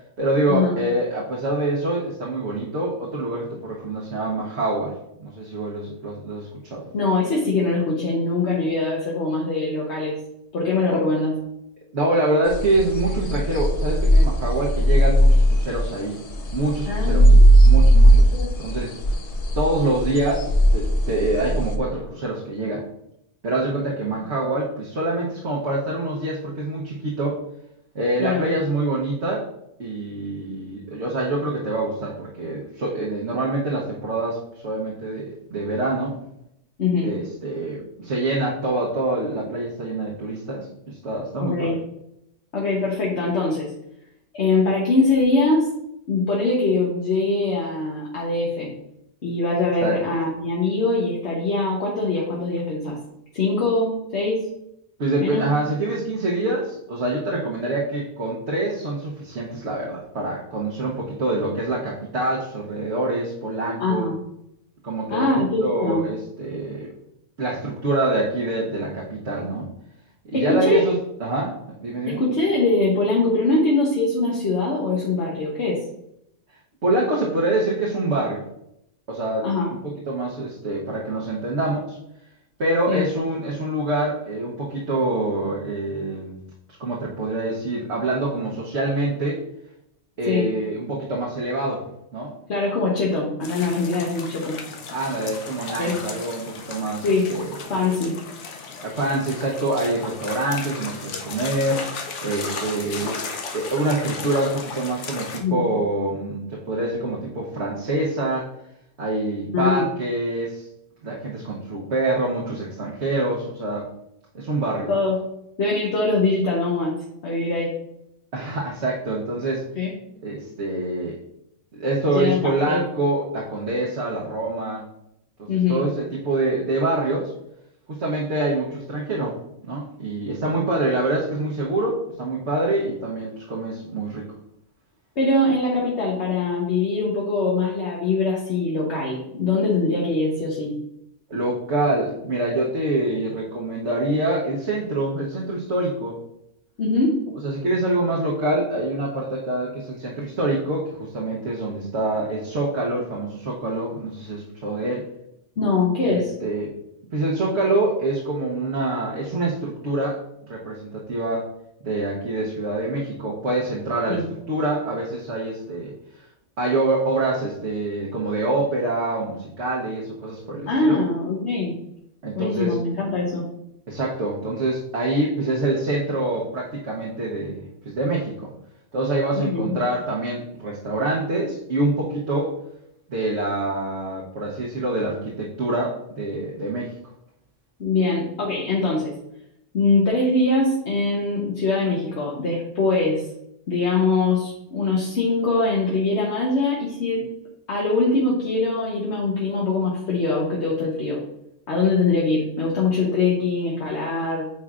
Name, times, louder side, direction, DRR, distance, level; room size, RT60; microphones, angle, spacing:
voice 1, 0.2-6.9 10.9-11.0 11.9-16.2 16.5-17.3 17.6-18.3 18.6-18.9 19.5-22.8 23.4-27.4 27.9-29.5 29.8-36.1 37.0-41.7 49.8-50.0 55.0-64.1 64.8-66.9 67.4-69.7 70.3-70.9 71.2-72.2 76.8-78.4 79.1-79.8 80.1-82.0 82.6-86.4 86.8-89.4 90.2-91.8 92.1-92.3 94.9-97.7 98.8-101.8 102.2-103.2 103.5-108.5 109.0-110.7 111.0-113.9 114.3-114.9 118.3-119.6 120.2-121.2 121.8-124.9 125.4-127.3 127.9-129.3 129.7-134.3 141.3-146.2 147.4-155.0 156.0-156.7 157.1-160.2 160.5-161.4 161.8-164.2 164.5-165.9 166.6-171.0 172.2-172.8 173.9-178.5 178.9-182.5 183.1-186.9, right 2 dB, 70° right, -4 dB, 1.3 m, -25 dB
voice 2, 6.9-10.2 10.5-11.3 16.8-17.4 18.3-18.5 28.2-28.5 36.8-37.1 41.4-41.8 42.5-43.7 44.3-45.7 46.1-48.7 49.2-53.0 53.3-54.4 55.2-55.4 63.8-64.2 65.1-66.0 70.3-70.8 72.1-75.8 79.4-79.7 82.9-83.0 90.3-90.5 92.5-94.6 95.8-96.0 97.0-97.3 97.7-98.2 105.4-105.6 109.5-109.9 114.9-115.2 115.6-116.9 117.2-117.7 119.8-119.9 122.1-122.8 125.5-125.9 135.2-140.8 146.8-147.3 155.6-156.3 164.1-164.2 170.7-171.7 172.3-173.4 179.3-179.8 187.8-189.1 189.7-193.2 193.7-197.2 197.7-201.2 201.7-204.5, left 3 dB, 70° left, -3 dB, 1.3 m, -22 dB
sound 1, 12.5-15.9 16.3-21.8, right 1 dB, 50° left, 0.5 m, -16 dB
sound 2, 93.4-105.4, left 4 dB, 85° left, 1.1 m, -35 dB
8.6 x 4.8 x 2.4 m, 0.79 s
omnidirectional pair, 1.2 m